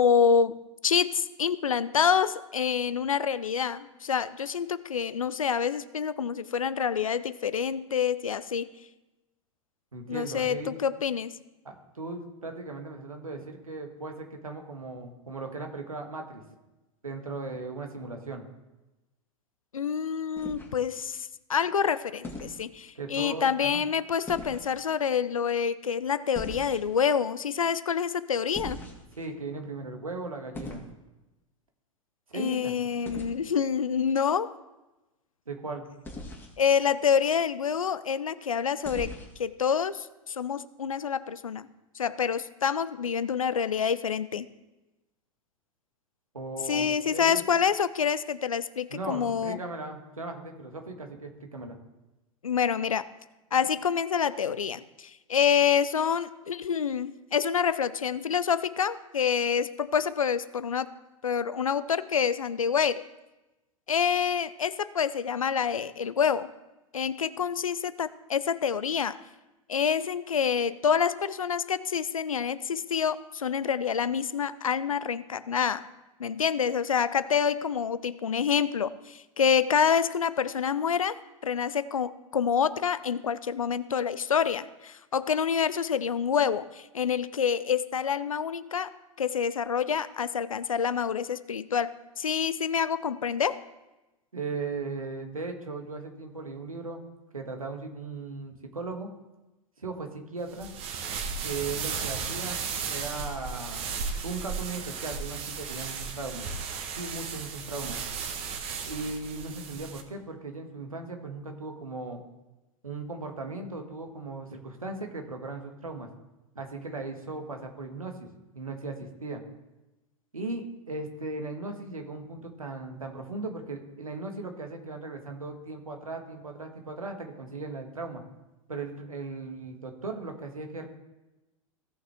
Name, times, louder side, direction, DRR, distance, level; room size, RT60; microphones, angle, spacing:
voice 1, 0.0-8.7 10.1-11.4 19.7-28.8 32.3-34.5 36.6-41.7 41.9-44.5 46.7-49.6 52.4-53.1 53.5-60.9 61.2-63.0 63.9-66.5 66.9-69.2 69.7-75.9 76.2-93.6, left 7 dB, 75° left, 16 dB, 0.5 m, -27 dB
voice 2, 9.9-10.8 11.6-16.4 17.0-18.4 22.9-23.8 29.2-30.8 32.3-32.7 35.5-35.9 46.3-47.4 48.9-51.8 94.3-97.0 97.3-99.1 99.8-100.7 101.4-103.9 104.2-106.5 106.9-108.0 108.9-112.2 112.8-116.1 116.5-119.4 120.3-128.2 128.7-130.9, right 3 dB, 80° right, 4 dB, 1.5 m, -37 dB
sound 1, 20.4-21.0 22.2-22.6 24.3-24.7 26.3-27.1 28.5-29.3 30.5-30.9 33.1-33.3 36.0-36.6 38.8-39.4, left 1 dB, 10° left, 2.0 m, -40 dB
sound 2, 100.5-110.0, right 5 dB, 35° right, 1.3 m, -35 dB
16.5 x 6.0 x 3.5 m, 1.0 s
figure-of-eight pair, 90°, 18 cm